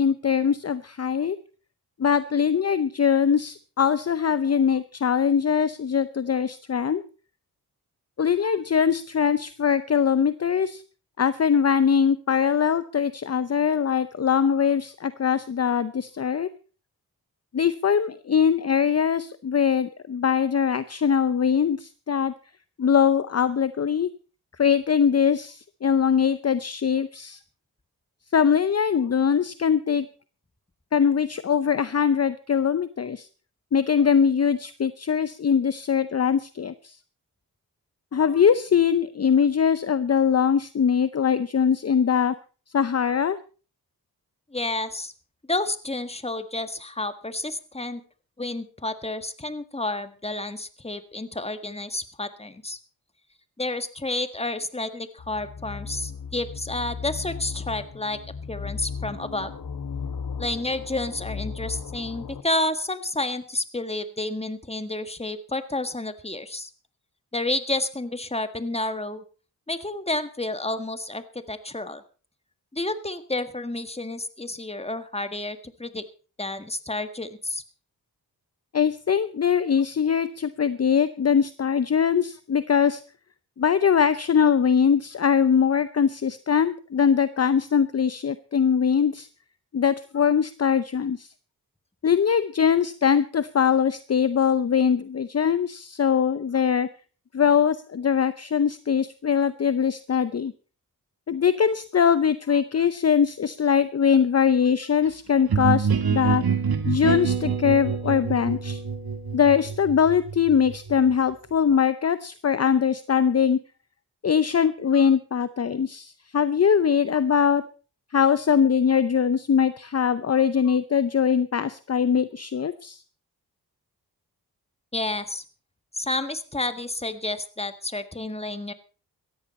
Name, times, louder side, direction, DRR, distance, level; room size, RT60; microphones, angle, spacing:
voice 1, 0.0-1.4 2.0-7.0 8.2-10.8 11.2-16.5 17.5-22.3 22.8-24.1 24.6-27.4 28.3-30.1 30.9-33.3 33.7-37.0 38.1-42.3 42.7-43.4 78.7-83.0 83.6-89.3 89.7-91.3 92.0-96.9 97.3-100.5 101.3-106.4 106.8-108.8 109.3-113.6 114.2-117.6 118.1-123.0, left 7 dB, 40° left, 14 dB, 0.7 m, -22 dB
voice 2, 44.5-45.1 45.5-48.0 48.4-52.8 53.6-58.2 58.5-59.5 60.4-66.7 67.3-69.2 69.7-72.0 72.7-76.0 76.4-77.6 124.9-125.4 125.9-128.7, left 2 dB, 15° left, 10 dB, 1.7 m, -30 dB
sound 1, 55.2-62.4, left 6 dB, 60° left, 1.6 m, -35 dB
sound 2, 105.5-111.1, right 6 dB, 70° right, 2.2 m, -26 dB
17.5 x 14.0 x 4.3 m, 0.38 s
cardioid pair, 75°, 38 cm